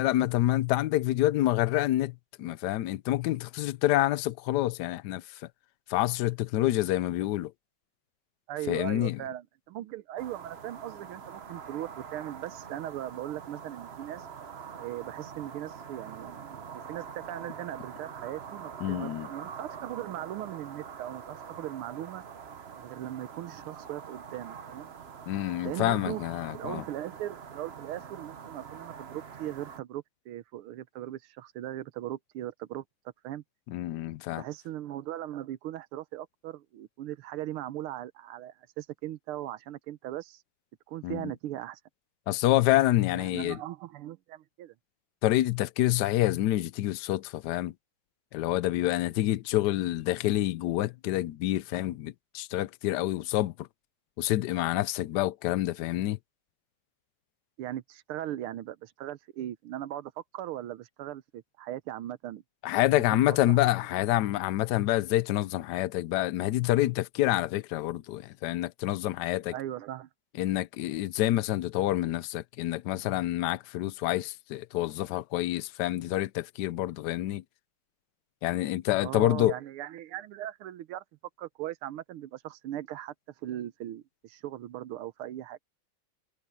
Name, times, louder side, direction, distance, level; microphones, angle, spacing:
voice 1, 0.0-5.4 5.9-7.5 8.7-9.2 18.8-19.3 25.3-26.8 33.7-34.4 41.0-41.3 42.3-43.6 45.2-47.7 48.3-53.7 54.2-56.2 62.6-69.5 70.4-77.4 78.4-79.5, left 15 dB, 75° left, 1.0 m, -27 dB
voice 2, 8.5-14.3 14.8-22.2 22.8-24.9 25.6-26.2 26.5-32.8 33.2-33.4 34.4-40.4 40.9-41.8 43.1-44.7 57.6-62.4 62.9-63.7 69.5-70.1 79.0-81.0 81.4-83.1 83.4-85.6, right 13 dB, 85° right, 1.7 m, -39 dB
sound 1, 10.2-29.8, right 7 dB, 50° right, 0.7 m, -44 dB
omnidirectional pair, 2.4 m